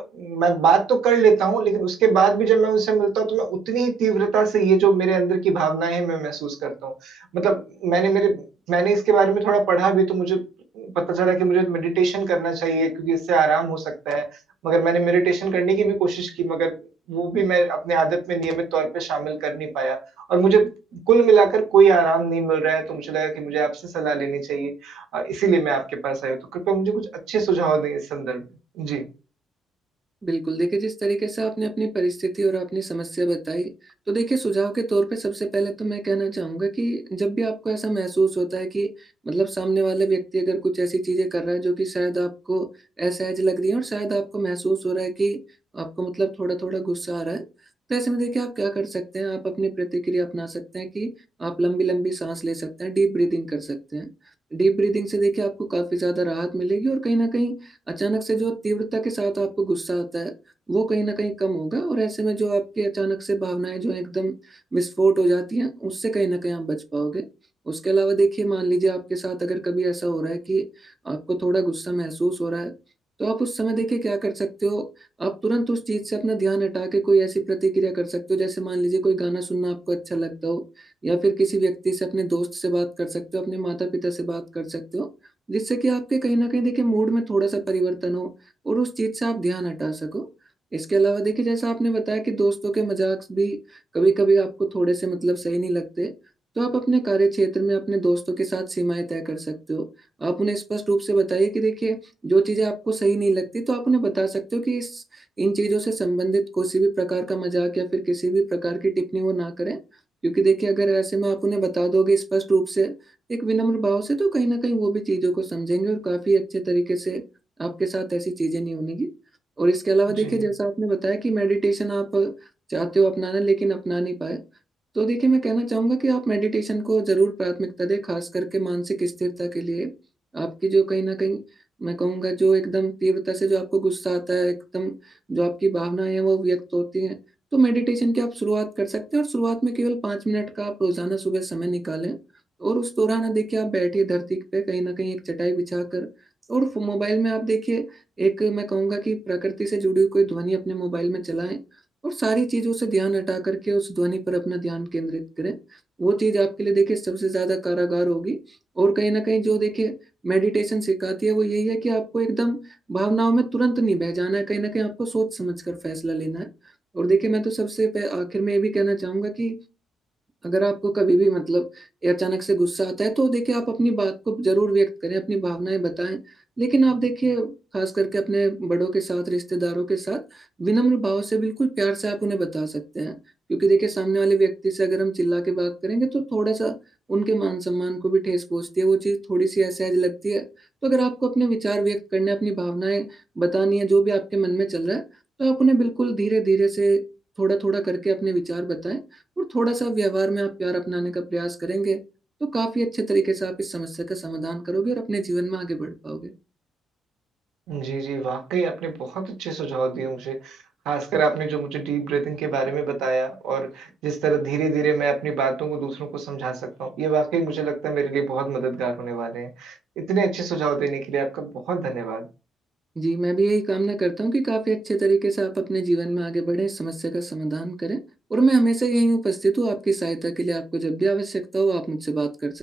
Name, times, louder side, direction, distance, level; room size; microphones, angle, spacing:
voice 1, 0.0-10.4 10.7-14.3 14.6-16.7 17.1-20.0 20.3-28.4 28.8-29.0 120.2-120.3 207.7-210.6 210.9-222.3, right 5 dB, 90° right, 0.5 m, -22 dB
voice 2, 30.2-33.7 34.1-42.7 43.0-45.4 45.7-47.5 47.9-51.1 51.4-54.1 54.5-60.3 60.7-67.3 67.7-72.7 73.2-74.9 75.2-85.1 85.5-88.3 88.6-90.3 90.7-96.1 96.6-99.9 100.2-102.0 102.2-105.0 105.4-109.8 110.2-112.9 113.3-117.2 117.6-119.1 119.6-122.3 122.7-124.4 124.9-129.9 130.3-131.4 131.8-134.9 135.3-137.2 137.5-142.2 142.6-146.1 146.5-147.9 148.2-151.6 152.0-155.6 156.0-158.4 158.8-159.9 160.2-162.6 162.9-166.5 166.9-169.6 170.4-176.2 176.6-183.2 183.5-186.8 187.1-190.5 190.8-193.1 193.4-195.0 195.4-197.0 197.4-199.0 199.4-202.0 202.4-206.3 223.0-228.0 228.3-232.6, right 3 dB, 25° right, 0.3 m, -23 dB
2.6 x 2.0 x 2.4 m
cardioid pair, 90°, 0 cm